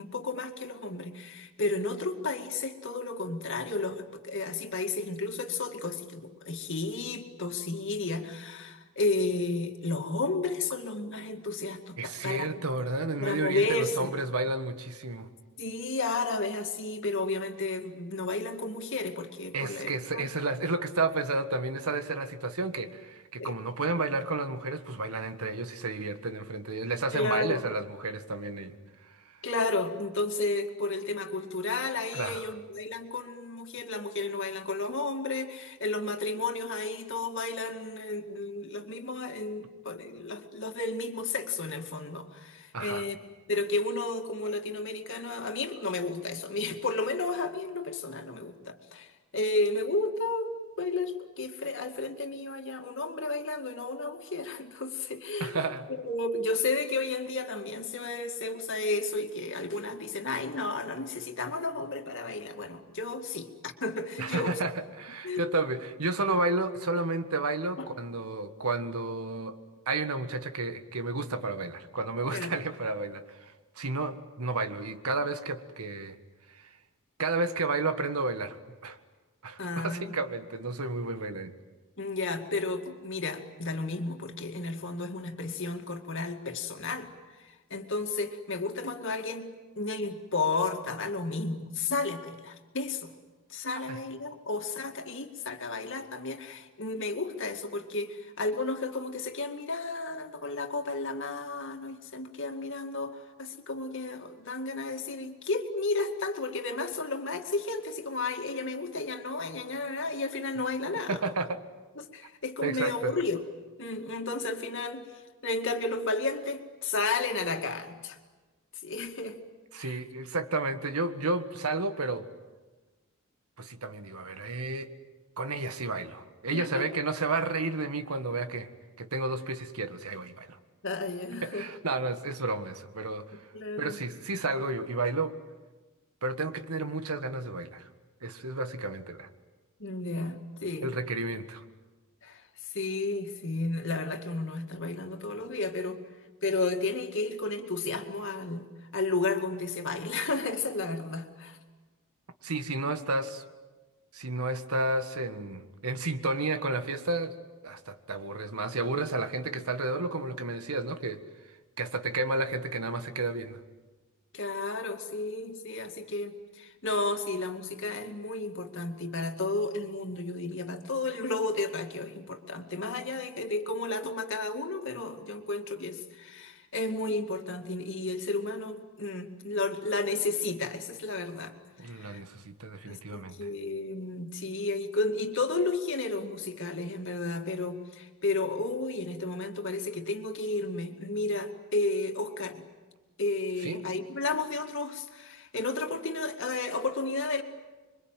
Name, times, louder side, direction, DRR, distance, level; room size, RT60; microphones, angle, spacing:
voice 1, 0.0-12.6 13.2-14.2 15.6-20.3 23.4-23.5 27.1-27.6 29.4-43.2 43.5-55.6 55.9-64.5 65.2-65.5 67.8-67.9 72.3-72.5 79.6-80.1 82.0-87.1 87.7-93.1 93.5-111.2 112.0-113.4 113.8-118.2 118.8-119.4 119.8-120.0 126.5-126.9 130.8-131.7 133.5-134.0 139.8-140.9 142.2-146.0 146.4-151.6 164.3-181.5 181.8-182.2 182.8-192.6 193.2-197.4, left 3 dB, 60° left, 5 dB, 2.2 m, -32 dB
voice 2, 12.0-15.3 19.5-28.8 29.1-29.4 32.1-32.4 42.7-43.1 55.4-55.9 64.2-69.6 69.9-76.2 76.5-76.7 77.2-78.6 78.8-79.0 79.4-81.5 93.8-94.0 111.1-111.6 112.6-113.1 119.7-122.3 123.6-124.9 125.4-128.7 129.0-130.6 131.4-133.5 133.8-135.4 136.2-137.9 138.2-139.3 140.8-141.6 152.4-153.4 154.1-157.4 157.6-161.2 161.8-163.6 181.8-183.5 193.6-193.8, right 3 dB, 85° right, 9 dB, 1.7 m, -32 dB
27.0 x 23.5 x 9.1 m, 1.2 s
head